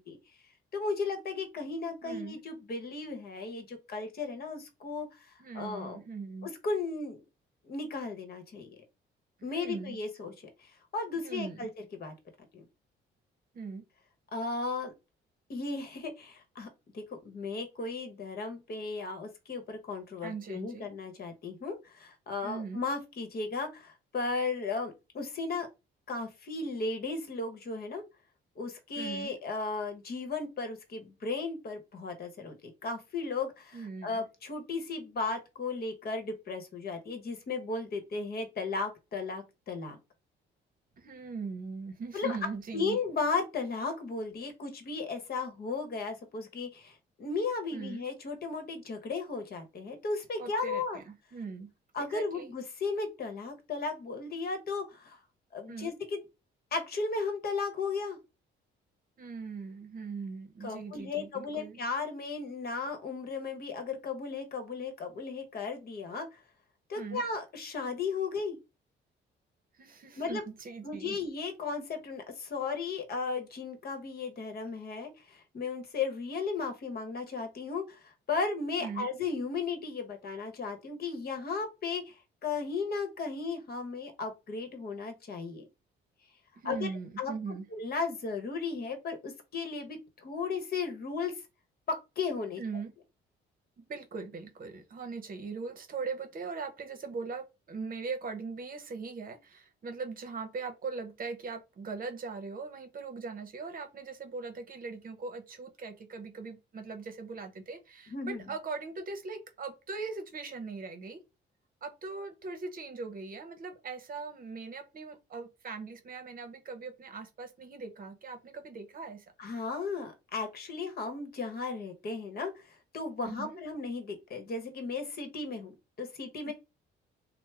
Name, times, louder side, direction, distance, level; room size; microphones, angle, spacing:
voice 1, 0.7-6.0 6.4-7.2 7.7-8.8 9.4-10.3 10.6-11.7 12.0-12.1 12.5-12.6 14.3-14.9 15.5-16.7 16.9-25.7 26.1-28.0 28.6-40.0 42.1-42.4 42.7-51.0 51.9-55.2 55.5-56.2 56.7-58.2 60.6-66.4 66.9-68.6 70.2-70.4 70.8-85.7 86.6-86.9 87.2-91.4 91.9-92.6 108.1-108.4 119.4-126.5, left 4 dB, 50° left, 1.1 m, -35 dB
voice 2, 2.0-2.4 5.4-6.5 9.4-10.0 11.2-11.7 13.5-13.9 20.2-20.9 22.4-22.9 29.0-29.4 33.7-34.3 41.0-43.0 47.7-48.1 50.4-51.7 52.0-52.5 55.7-56.0 59.2-61.8 67.0-67.2 69.7-71.2 78.8-79.1 86.6-87.7 92.6-92.9 93.8-111.2 111.8-119.3 123.2-123.6 126.5-126.6, right 4 dB, 45° right, 0.8 m, -40 dB
3.0 x 2.1 x 3.3 m
cardioid pair, 90°, 20 cm